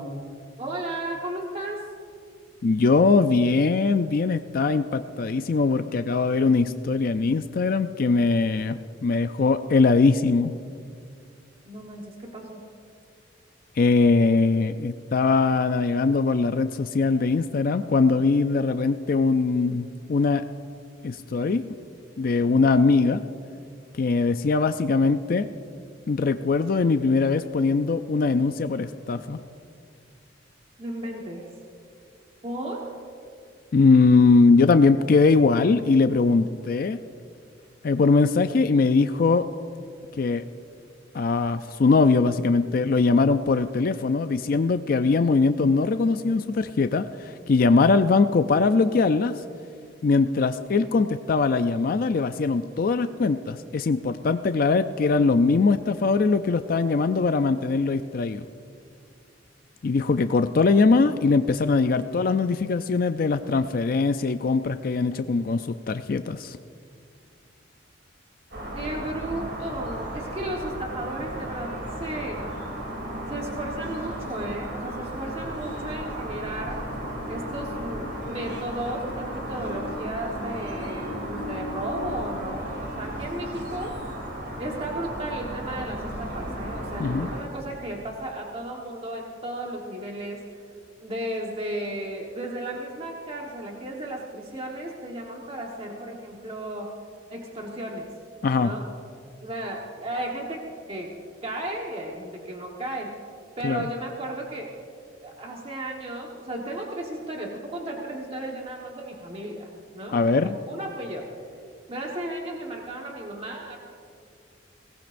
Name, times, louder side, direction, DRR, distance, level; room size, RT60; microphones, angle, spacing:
voice 1, 0.6-1.9 11.6-12.6 22.4-22.7 30.8-31.5 32.4-32.9 68.7-71.7 72.0-72.4 73.3-76.8 77.3-84.0 84.6-90.7 91.0-96.9 97.3-98.1 98.6-98.8 99.4-101.1 101.4-103.1 103.6-104.7 105.2-111.3 111.9-113.8, right 1 dB, 30° right, -1 dB, 1.3 m, -34 dB
voice 2, 2.6-10.5 13.8-20.4 21.0-21.6 22.2-23.2 23.9-25.5 26.1-29.4 33.7-37.0 37.8-39.5 40.2-40.4 41.1-49.4 50.0-58.4 59.8-66.6 87.0-87.3 98.4-98.7 103.6-103.9 110.1-110.6, left 4 dB, 50° left, 10 dB, 0.4 m, -21 dB
sound 1, 68.5-87.4, equal, 60° right, 2.9 m, -34 dB
21.5 x 18.0 x 2.6 m, 2.3 s
head